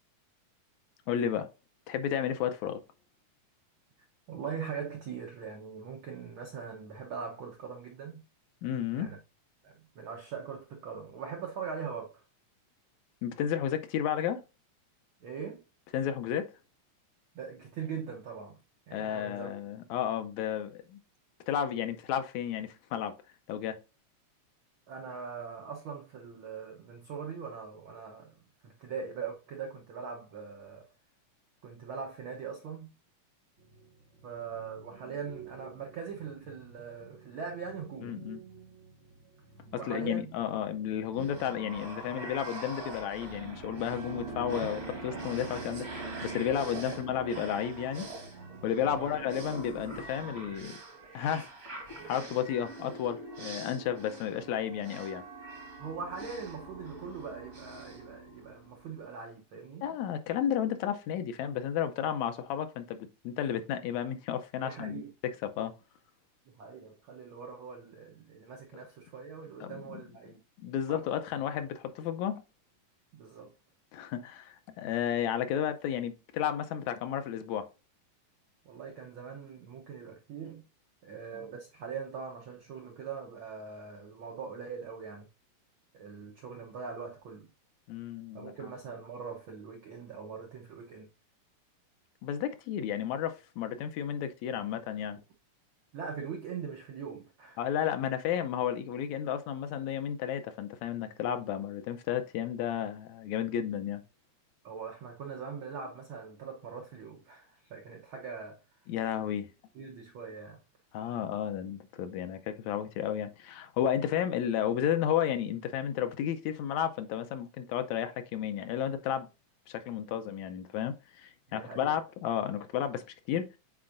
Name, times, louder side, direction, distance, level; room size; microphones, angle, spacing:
voice 1, 1.1-1.5 1.9-2.8 8.6-9.1 13.2-14.4 15.9-16.5 18.9-21.0 21.5-23.1 23.5-23.8 38.0-38.4 39.8-48.1 48.6-50.8 51.1-51.5 52.0-55.2 59.8-65.0 65.4-65.7 69.6-70.0 70.6-72.4 73.9-77.7 87.9-88.5 92.2-95.2 97.6-104.0 108.9-109.5 110.9-119.3 119.7-123.5, left 9 dB, 75° left, 1.8 m, -32 dB
voice 2, 4.3-8.2 8.9-9.2 9.6-12.2 15.2-15.6 17.3-19.5 24.9-30.9 31.6-33.0 34.2-38.2 39.8-40.4 44.6-44.8 46.7-47.0 48.8-49.1 55.8-59.9 64.6-65.1 66.5-70.4 70.9-71.1 73.1-73.5 78.6-80.7 81.0-85.3 85.9-87.5 88.3-91.1 95.9-97.6 104.6-108.6 109.7-110.6 121.5-122.0, right 6 dB, 80° right, 1.1 m, -41 dB
sound 1, 33.6-50.7, right 5 dB, 60° right, 1.2 m, -52 dB
sound 2, 41.2-58.8, right 2 dB, 45° right, 0.9 m, -43 dB
9.7 x 4.3 x 2.5 m
omnidirectional pair, 3.5 m